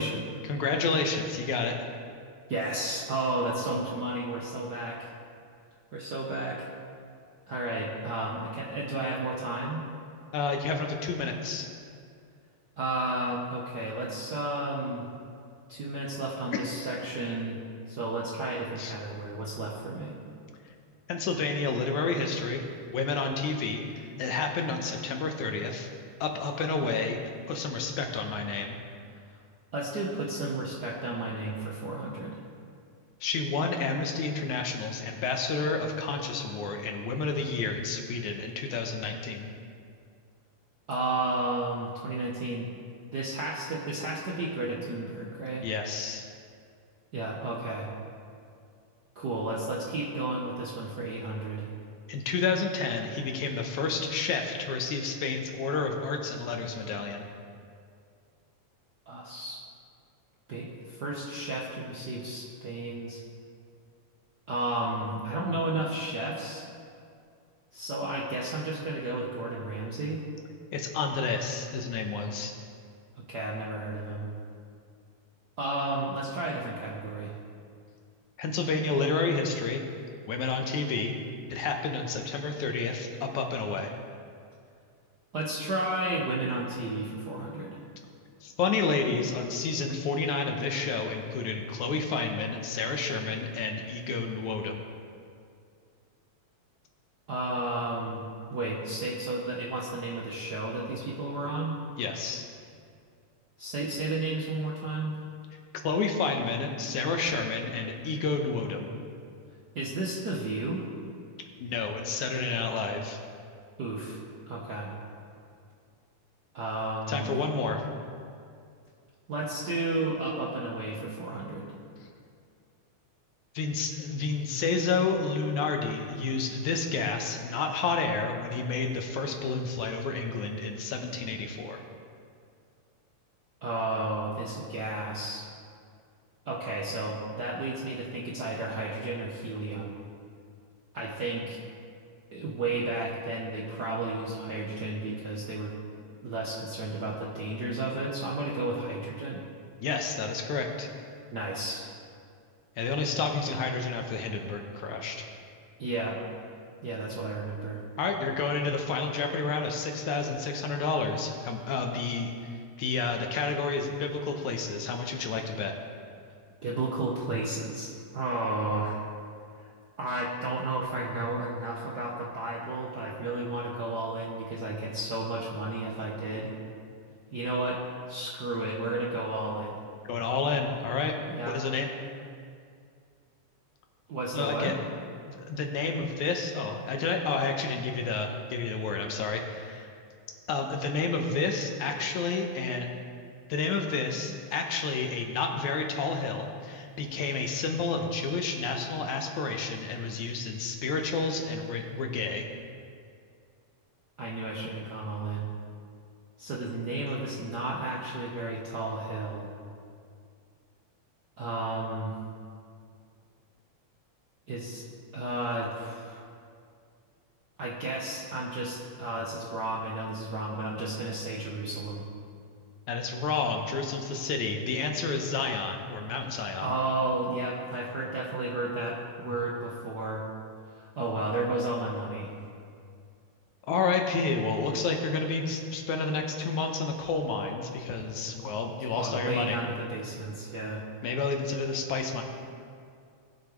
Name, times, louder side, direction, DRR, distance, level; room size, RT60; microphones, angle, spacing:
voice 1, 0.4-1.8 10.3-11.7 18.8-18.9 21.1-22.6 22.9-25.9 26.2-27.2 27.5-28.8 33.2-39.5 45.6-46.3 52.1-57.3 70.7-72.5 78.4-79.8 80.3-81.1 81.5-83.9 88.4-94.8 102.0-102.5 105.8-108.9 111.6-113.2 117.1-117.8 123.5-131.8 149.8-150.9 152.8-155.3 158.0-162.5 162.8-165.7 180.1-181.1 181.5-181.9 184.3-184.8 185.3-189.9 190.5-192.9 193.5-202.5 222.9-226.8 233.7-239.6 241.0-242.2, left 4 dB, 85° left, 4 dB, 2.4 m, -30 dB
voice 2, 2.5-5.1 5.9-6.7 7.5-9.8 12.8-15.1 15.7-17.6 17.9-20.2 29.7-32.4 40.9-42.7 43.1-45.7 47.1-47.9 49.1-51.7 59.1-59.6 60.5-63.2 64.5-66.7 67.7-70.2 73.2-74.3 75.6-77.3 85.3-87.8 97.3-101.8 103.6-105.2 109.7-110.9 113.8-114.2 114.5-114.9 116.5-117.3 119.3-121.7 133.6-135.5 136.4-140.0 140.9-141.6 142.3-145.7 146.2-149.4 151.3-151.9 155.8-156.2 156.8-157.8 166.6-169.0 170.0-176.5 177.3-177.8 178.1-179.8 181.3-181.6 184.1-184.8 204.2-205.5 206.4-209.5 211.4-212.1 214.5-214.8 215.1-216.2 217.6-222.0 226.6-230.2 230.7-232.3 238.7-240.8, right 2 dB, 65° right, -4 dB, 1.0 m, -32 dB
19.5 x 7.4 x 3.2 m, 2.3 s
omnidirectional pair, 3.3 m